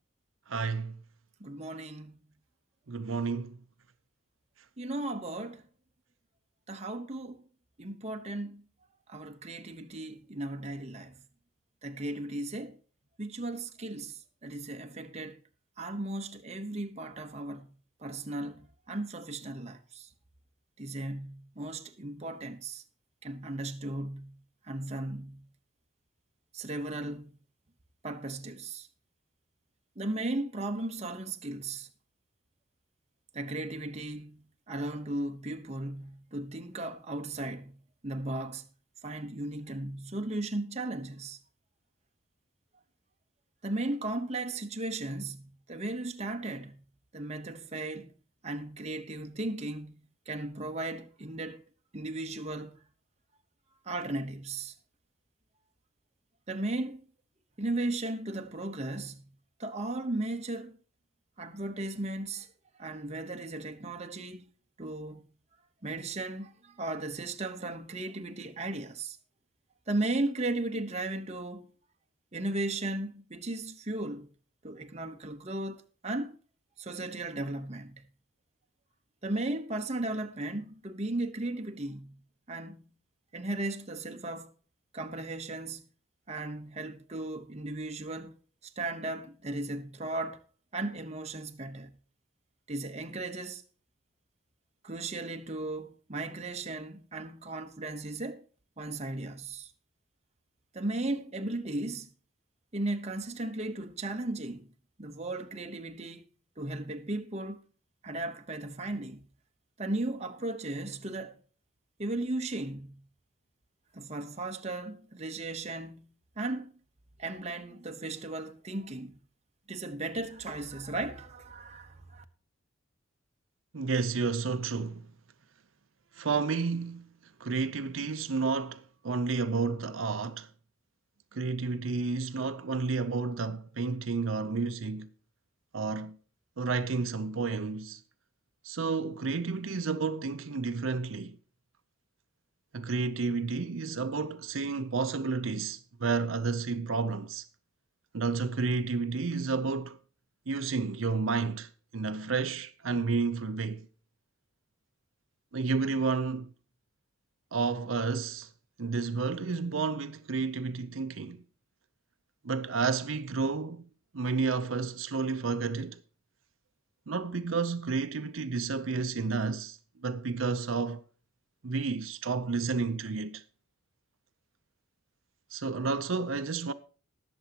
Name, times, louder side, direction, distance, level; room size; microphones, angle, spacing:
voice 1, 0.5-1.0 2.9-3.6 123.7-125.1 126.2-127.1 127.4-130.5 131.3-135.1 135.7-136.2 136.6-138.0 138.6-141.4 142.7-147.4 148.1-150.0 150.5-153.9 155.5-156.5 157.5-158.5 158.8-161.4 162.4-163.8 164.1-166.0 167.1-171.0 171.6-173.4 175.5-176.7, right 4 dB, 85° right, 0.7 m, -31 dB
voice 2, 1.4-2.1 4.8-5.6 6.7-7.4 7.8-8.6 9.1-11.2 11.8-12.8 13.2-15.4 15.8-17.7 18.0-20.1 20.8-22.8 23.2-25.5 26.5-27.3 28.0-28.9 30.0-31.9 33.3-38.7 39.0-41.4 43.6-46.8 47.1-48.1 48.4-51.6 51.9-52.8 53.8-54.7 56.5-57.1 57.6-59.3 59.6-60.8 61.4-62.5 62.8-64.5 64.8-65.3 65.8-69.2 69.9-71.7 72.3-74.3 74.6-76.4 76.8-78.1 79.2-82.2 82.5-82.8 83.3-84.5 84.9-85.8 86.3-90.4 90.7-92.0 92.7-93.6 94.8-98.4 98.8-99.7 100.7-102.1 102.7-104.7 105.0-106.3 106.6-107.6 108.0-109.3 109.8-111.4 112.0-113.1 113.9-116.1 116.4-116.7 117.2-119.2 119.7-122.2, right 2 dB, 35° right, 1.0 m, -36 dB
19.5 x 7.1 x 2.9 m
head